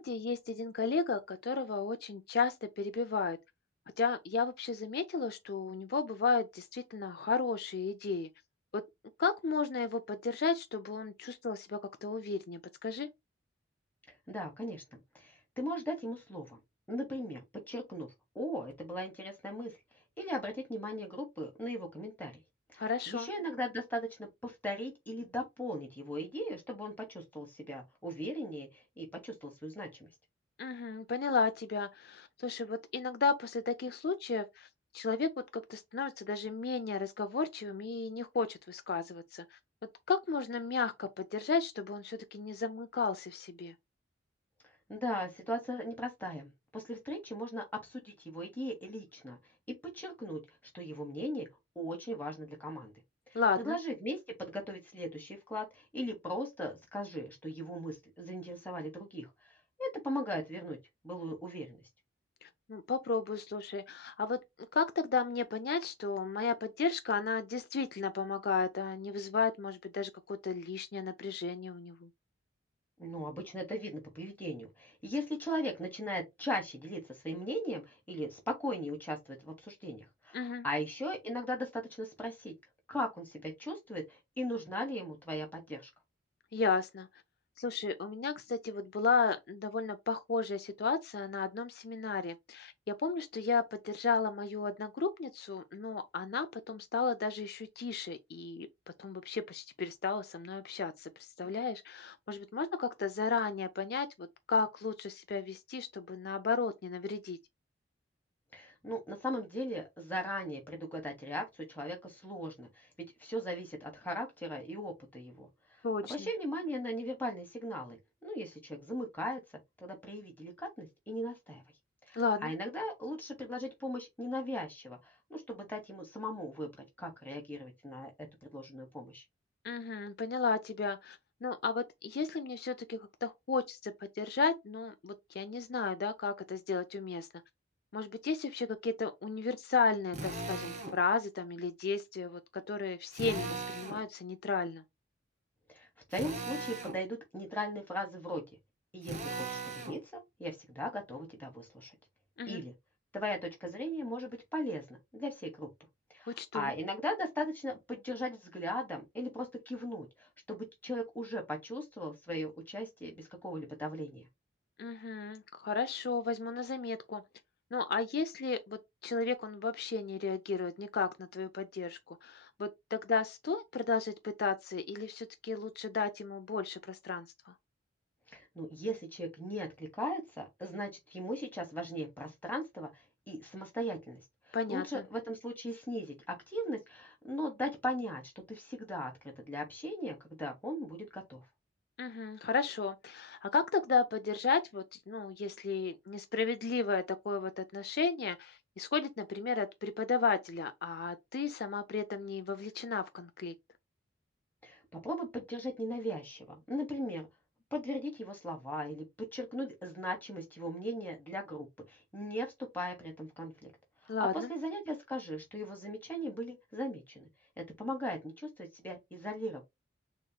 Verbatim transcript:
Где есть один коллега, которого очень часто перебивают. Хотя я вообще заметила, что у него бывают действительно хорошие идеи. Вот как можно его поддержать, чтобы он чувствовал себя как-то увереннее? Подскажи. Да, конечно. Ты можешь дать ему слово. Например, подчеркнув «О, это была интересная мысль» или обратить внимание группы на его комментарий. Хорошо. Еще иногда достаточно повторить или дополнить его идею, чтобы он почувствовал себя увереннее и почувствовал свою значимость. Мгм, поняла тебя. Слушай, вот иногда после таких случаев человек вот как-то становится даже менее разговорчивым и не хочет высказываться. Вот как можно мягко поддержать, чтобы он все-таки не замыкался в себе? Да, ситуация непростая. После встречи можно обсудить его идеи лично и подчеркнуть, что его мнение очень важно для команды. Ладно. Предложи вместе подготовить следующий вклад или просто скажи, что его мысли заинтересовали других. Это помогает вернуть былую уверенность. Ну, попробую, слушай. А вот как тогда мне понять, что моя поддержка, она действительно помогает, а не вызывает, может быть, даже какое-то лишнее напряжение у него? Ну, обычно это видно по поведению. Если человек начинает чаще делиться своим мнением или спокойнее участвует в обсуждениях, Мгм. а еще иногда достаточно спросить, как он себя чувствует и нужна ли ему твоя поддержка. Ясно. Слушай, у меня, кстати, вот была довольно похожая ситуация на одном семинаре. Я помню, что я поддержала мою одногруппницу, но она потом стала даже еще тише и потом вообще почти перестала со мной общаться, представляешь? Может быть, можно как-то заранее понять, вот как лучше себя вести, чтобы наоборот не навредить? Ну, на самом деле, заранее предугадать реакцию человека сложно, ведь все зависит от характера и опыта его. Точно. Обращай внимание на невербальные сигналы. Ну, если человек замыкается, тогда прояви деликатность и не настаивай. А Ладно. иногда лучше предложить помощь ненавязчиво, ну, чтобы дать ему самому выбрать, как реагировать на эту предложенную помощь. Мгм. Поняла тебя. Ну, а вот если мне все-таки как-то хочется поддержать, ну, вот я не знаю, да, как это сделать уместно. Может быть, есть вообще какие-то универсальные, так скажем, фразы там или действия, вот, которые всеми воспринимаются нейтрально? В твоем случае подойдут нейтральные фразы вроде «И если хочешь поделиться, я всегда готова тебя выслушать». Мгм. Или «Твоя точка зрения может быть полезна для всей группы». Учту. А иногда достаточно поддержать взглядом или просто кивнуть, чтобы человек уже почувствовал свое участие без какого-либо давления. Мгм. Хорошо, возьму на заметку. Ну, а если вот человек, он вообще не реагирует никак на твою поддержку, вот тогда стоит продолжать пытаться или все-таки лучше дать ему больше пространства? Ну, если человек не откликается, значит, ему сейчас важнее пространство и самостоятельность. Лучше Понятно. в этом случае снизить активность, но дать понять, что ты всегда открыта для общения, когда он будет готов. Мгм. Хорошо. А как тогда поддержать, вот, ну, если несправедливое такое вот отношение исходит, например, от преподавателя, а ты сама при этом не вовлечена в конфликт? Попробуй поддержать ненавязчиво. Например, подтвердить его слова или подчеркнуть значимость его мнения для группы, не вступая при этом в конфликт. А Ладно. после занятия скажи, что его замечания были замечены. Это помогает не чувствовать себя изолированным.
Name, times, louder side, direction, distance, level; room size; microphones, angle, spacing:
voice 1, 0.0-3.4 4.0-8.3 8.7-8.8 9.2-13.1 22.8-23.3 30.6-34.7 34.9-39.4 40.1-43.7 53.3-53.8 62.4-64.4 64.7-72.1 80.3-80.7 86.5-87.1 87.6-98.7 99.0-107.4 115.8-116.3 122.1-122.5 129.6-137.3 137.9-144.8 152.4-152.6 156.4-156.7 164.8-167.2 167.7-177.5 184.5-184.8 192.0-203.5 214.1-214.5, left 5 dB, 60° left, 0.5 m, -34 dB
voice 2, 14.3-16.6 16.9-18.1 18.3-19.7 20.2-22.3 22.7-30.1 44.9-49.4 49.7-50.4 50.7-51.5 51.7-52.9 53.3-53.4 53.6-59.3 59.8-60.8 61.0-61.8 73.0-79.2 79.4-82.5 82.9-85.9 108.5-115.5 116.1-119.4 119.8-121.6 122.1-125.0 125.3-126.7 127.0-128.1 128.5-129.2 145.7-148.4 148.9-151.9 152.5-152.7 153.1-155.7 156.1-164.3 178.3-182.9 183.3-184.2 184.5-191.4 204.6-207.3 207.7-209.0 209.3-213.7 214.0-217.3 217.6-219.6, equal, 10° left, 1.3 m, -38 dB
Drill, 140.1-141.0 143.1-144.0 146.1-147.0 149.0-150.0, right 2 dB, 40° right, 1.0 m, -39 dB
6.4 x 3.0 x 2.2 m
head